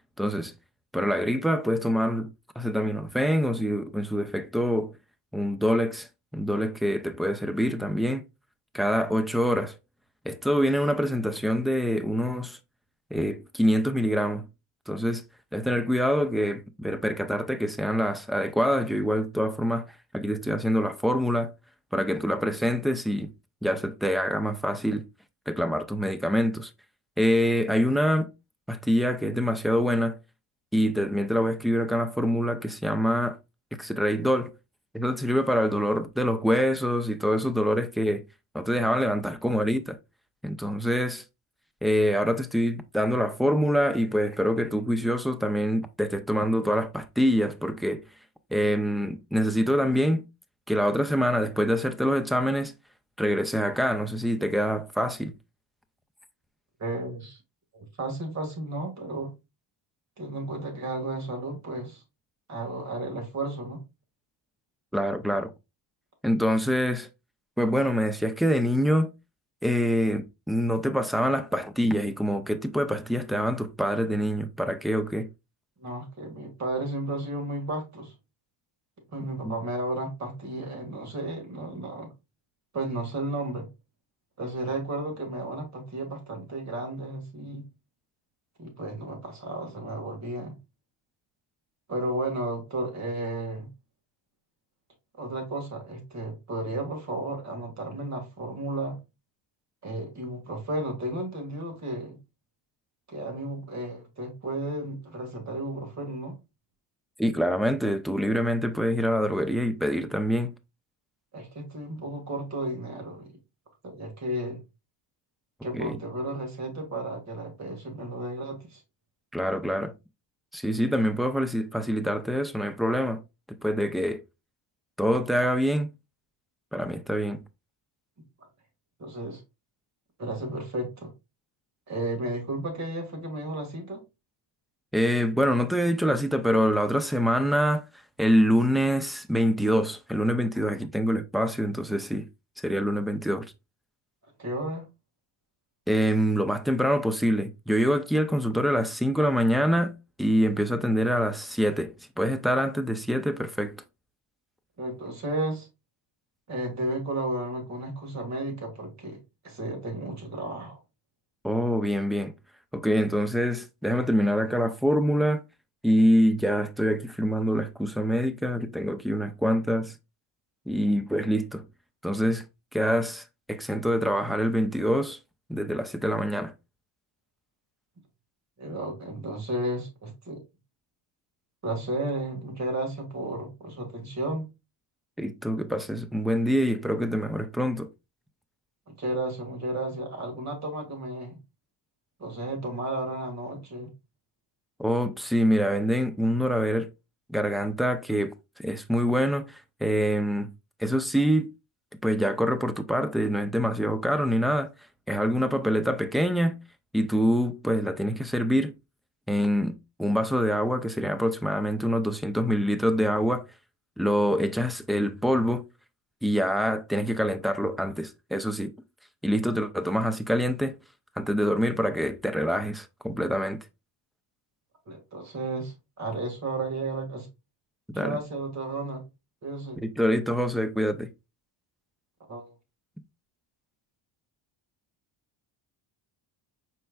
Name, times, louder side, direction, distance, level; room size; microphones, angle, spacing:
voice 1, 0.2-0.5 0.9-2.3 2.6-4.9 5.3-6.1 6.3-8.2 8.7-9.8 10.2-12.6 13.1-14.4 14.9-15.2 15.5-19.9 20.1-21.5 21.9-23.3 23.6-25.1 25.5-26.7 27.2-28.3 28.7-30.2 30.7-33.4 33.8-34.5 34.9-38.2 38.5-40.0 40.4-41.2 41.8-48.0 48.5-50.2 50.7-52.7 53.2-55.3 64.9-65.5 66.2-67.1 67.6-69.1 69.6-75.3 79.4-79.5 107.2-110.5 115.7-116.0 119.3-119.9 120.5-123.2 123.6-124.2 125.0-125.9 126.7-127.4 134.9-137.8 138.2-142.3 142.6-143.5 145.9-149.9 150.2-153.7 161.4-162.3 162.7-165.4 165.8-169.9 170.7-171.6 172.0-172.4 172.7-175.2 175.5-176.5 185.2-187.9 194.8-196.9 197.3-200.5 200.8-201.5 202.0-204.7 205.1-206.6 206.9-208.7 209.3-213.4 214.0-215.6 216.2-218.7 219.2-220.7 221.2-223.6 227.9-228.2 229.8-231.1, equal, ahead, 0.4 m, -25 dB
voice 2, 56.8-57.4 57.7-59.3 60.2-62.0 62.5-63.8 75.8-78.1 79.1-82.1 82.7-83.7 84.4-87.7 88.6-90.6 91.9-93.7 95.2-99.0 99.8-102.2 103.1-106.4 111.3-113.3 113.8-114.6 115.6-118.8 129.0-129.4 130.2-131.1 131.9-134.0 144.4-144.9 154.8-155.7 156.5-160.8 178.6-180.4 181.6-184.5 188.9-191.4 192.2-193.9 224.9-227.3 227.9-229.1 229.4-229.8 232.3-232.5, right 2 dB, 35° right, 1.9 m, -33 dB
5.2 x 4.5 x 2.3 m
cardioid pair, 125°, 50 cm